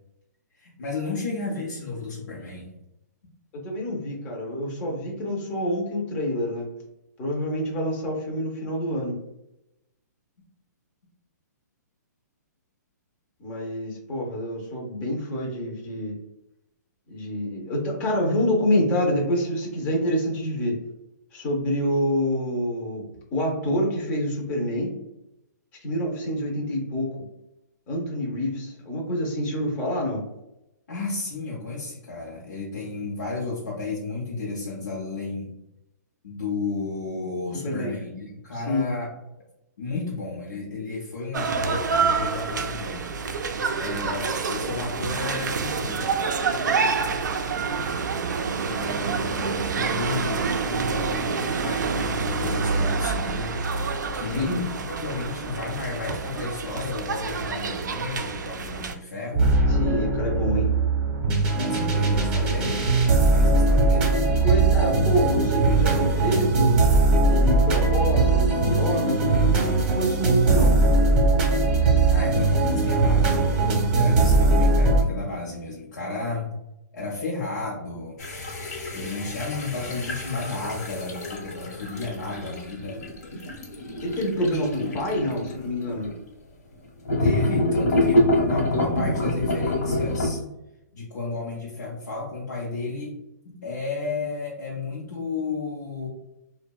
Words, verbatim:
Mas eu não cheguei a ver esse novo do Superman. Eu também não vi, cara. Eu só vi que lançou ontem o trailer, né? Provavelmente vai lançar o filme no final do ano. Mas, porra, eu sou bem fã de, de, de... Eu, ta- cara, eu vi um documentário, depois, se você quiser, é interessante de ver, sobre o, o ator que fez o Superman, acho que em mil novecentos e oitenta e oitenta e pouco, Anthony Reeves, alguma coisa assim, você já ouviu falar, não? Ah, sim, eu conheço esse cara. Ele tem vários outros papéis muito interessantes além do Superman. Superman. Ele é um Sim. cara muito bom. Ele, ele foi um ator que me pegou muito bem. É, por ser um ator simples, é, e fazer histórias que, que nem realmente não vai, vai, vai contar a história, como, como no próprio Homem de Ferro. Sim, o cara é bom, hein? Mas eu também gostaria dele mais história interessante. Pois é, pô, eu sei, já gostei do. Ele foi a bola do Jordan, não conheço muito, não. Ah, é muito bom da base. Era desse também, da época da base mesmo. O cara era ferrado, ele não tinha basicamente nada na vida, não queria nada na vida. Ele teve problema com o pai, não, se não me engano. Teve, tanto que na boa parte das referências de quando o Homem de Ferro fala com o pai dele é, é muito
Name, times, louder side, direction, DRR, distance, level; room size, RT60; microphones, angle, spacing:
voice 1, 0.6-2.7 30.9-35.6 36.2-39.1 39.8-46.6 48.6-59.5 61.5-64.2 72.1-73.5 73.9-76.5 76.9-78.2 78.9-83.0 84.5-85.3 87.2-90.4 90.9-93.2 93.4-96.1, left 3 dB, 85° left, -4 dB, 0.7 m, -33 dB
voice 2, 3.5-6.7 7.2-9.2 13.4-16.1 17.1-20.8 21.3-25.0 25.8-27.2 27.9-30.2 37.6-37.9 38.5-38.9 54.3-54.6 59.7-60.7 64.4-66.8 67.3-70.8 84.0-86.1, equal, 15° left, -1 dB, 0.5 m, -27 dB
sound 1, 41.3-58.9, right 5 dB, 85° right, 0.4 m, -27 dB
sound 2, 59.3-75.0, right 2 dB, 25° right, 0.6 m, -20 dB
sound 3, 78.2-86.1 87.0-90.3, left 1 dB, 60° left, 0.9 m, -27 dB
2.6 x 2.1 x 2.3 m, 0.88 s
hypercardioid pair, 165°, 10 cm